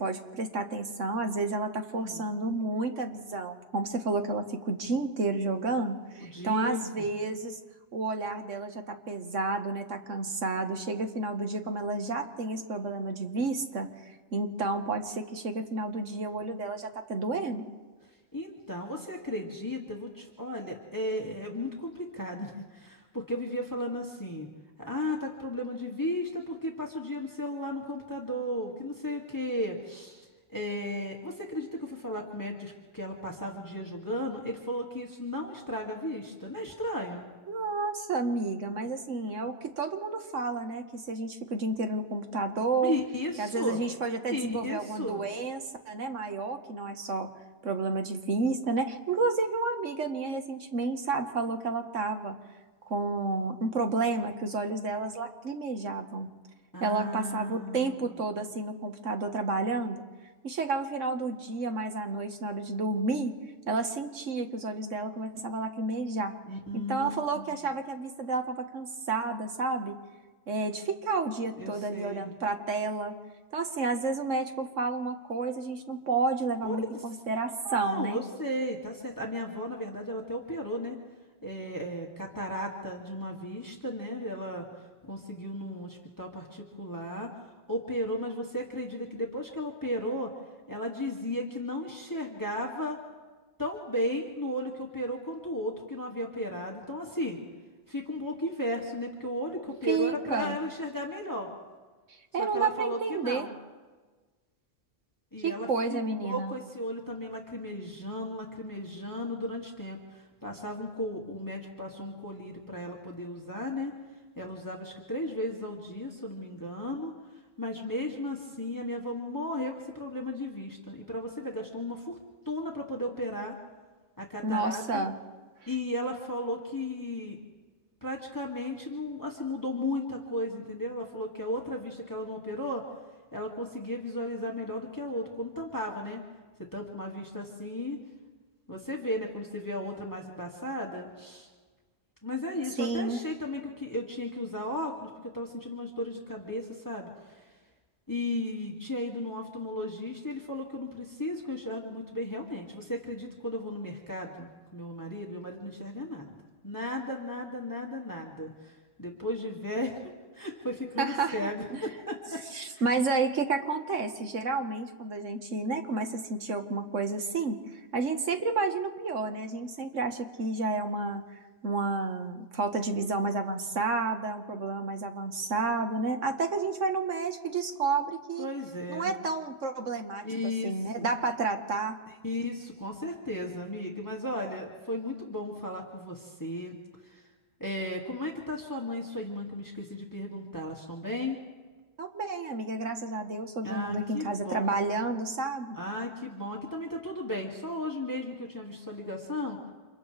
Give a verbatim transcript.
pode prestar atenção, às vezes ela tá forçando muito a visão. Como você falou que ela fica o dia inteiro jogando, O então dia às vezes o olhar dela já tá pesado, né? Tá cansado. Chega final do dia, como ela já tem esse problema de vista, então pode ser que chega final do dia o olho dela já tá até doendo. Então, você acredita? Vou te- olha, é, é muito complicado, né? Porque eu vivia falando assim, ah, tá com problema de vista porque passa o dia no celular, no computador, que não sei o quê. É, você acredita que eu fui falar com o médico que ela passava o dia jogando? Ele falou que isso não estraga a vista. Não é estranho? Nossa, amiga, mas assim, é o que todo mundo fala, né? Que se a gente fica o dia inteiro no computador, E que às vezes a gente isso, pode até desenvolver e alguma isso. doença, né, maior, que não é só problema de vista, né? Inclusive, uma amiga minha recentemente, sabe, falou que ela tava com um problema que os olhos delas lacrimejavam. Ela passava o Ah, tempo todo assim no computador trabalhando e chegava no final do dia, mais à noite, na hora de dormir, ela sentia que os olhos dela começavam a lacrimejar. Então ela falou que hum, achava que a vista dela estava cansada, sabe? É, de ficar o dia eu todo ali olhando sei. para a tela. Então, assim, às vezes o médico fala uma coisa, a gente não pode levar muito Olha, em consideração, não, eu né? sei, tá certo. A minha avó, na verdade, ela até operou, né? É, é, catarata de uma vista, né? Ela conseguiu num hospital particular, operou, mas você acredita que depois que ela operou, ela dizia que não enxergava tão bem no olho que operou quanto o outro que não havia operado. Então, assim, fica um pouco inverso, né? Porque o olho que operou era Fica. para ela enxergar melhor. É, Só que não ela dá para falou que não. entender. E Que ela coisa, ficou com menina. esse olho também lacrimejando, lacrimejando durante o tempo. Passava um co- o médico passou um colírio para ela poder usar, né? Ela usava acho que três vezes ao dia, se eu não me engano. Mas mesmo assim, a minha avó morreu com esse problema de vista. E para você ver, gastou uma fortuna para poder operar a catarata. Nossa, E ela falou que praticamente não, assim, mudou muita coisa, entendeu? Ela falou que a outra vista que ela não operou, ela conseguia visualizar melhor do que a outra, quando tampava, né? Você tampa uma vista assim, você vê, né? Quando você vê a outra mais embaçada. Mas é isso, eu até achei sim. também que eu que eu tinha que usar óculos, porque eu tava sentindo umas dores de cabeça, sabe? E tinha ido no oftalmologista e ele falou que eu não preciso, que eu enxergo muito bem realmente. Você acredita que quando eu vou no mercado com meu marido, meu marido não enxerga nada. Nada, nada, nada, nada. Depois de velho, foi ficando cego. Mas aí o que que acontece? Geralmente, quando a gente, né, começa a sentir alguma coisa assim, a gente sempre imagina o pior, né? A gente sempre acha que já é uma, uma falta de visão mais avançada, um problema mais avançado, né? Até que a gente vai no médico e descobre que Pois não é é. tão problemático assim, né? Isso. Dá para tratar. Isso, com certeza, amiga. Mas olha, foi muito bom falar com você. É, como é que tá sua mãe e sua irmã que eu me esqueci de perguntar? Elas estão bem? Então, bem, amiga, graças a Deus, todo mundo Ah, aqui em que casa bom. trabalhando, sabe? Ai, que bom. Aqui também tá tudo bem. Só hoje mesmo que eu tinha visto sua ligação,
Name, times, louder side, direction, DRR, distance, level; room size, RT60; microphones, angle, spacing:
voice 1, 0.0-7.6 7.9-13.9 14.3-17.6 37.5-42.9 43.4-47.3 47.6-52.4 52.9-56.3 56.8-60.0 60.4-63.3 63.7-66.3 66.7-70.0 70.5-73.2 73.5-78.2 99.9-100.6 102.3-103.5 105.4-106.5 124.4-125.1 142.8-143.2 161.0-161.8 162.5-171.2 171.6-178.5 178.9-182.0 192.0-195.8, right 3 dB, 85° right, 6 dB, 1.8 m, -31 dB
voice 2, 1.9-2.2 6.2-6.8 18.3-24.5 24.8-30.3 30.5-37.2 42.8-43.8 44.3-45.3 56.7-58.2 66.5-67.6 71.6-72.3 76.6-77.0 77.6-81.0 81.4-84.7 85.0-87.3 87.7-90.3 90.7-93.0 93.6-97.4 97.9-101.5 102.4-103.5 105.3-113.9 114.4-117.1 117.6-122.2 122.5-123.5 124.2-125.1 125.7-127.4 128.0-132.8 133.3-136.2 136.6-138.0 138.7-141.5 142.2-147.4 148.1-156.3 156.6-162.4 162.7-162.8 178.4-179.1 180.2-181.1 182.1-186.8 187.0-187.2 187.6-191.4 193.6-194.8 195.7-199.6, left 1 dB, 15° left, -1 dB, 2.1 m, -35 dB
30.0 x 27.0 x 3.4 m, 1.4 s
omnidirectional pair, 1.3 m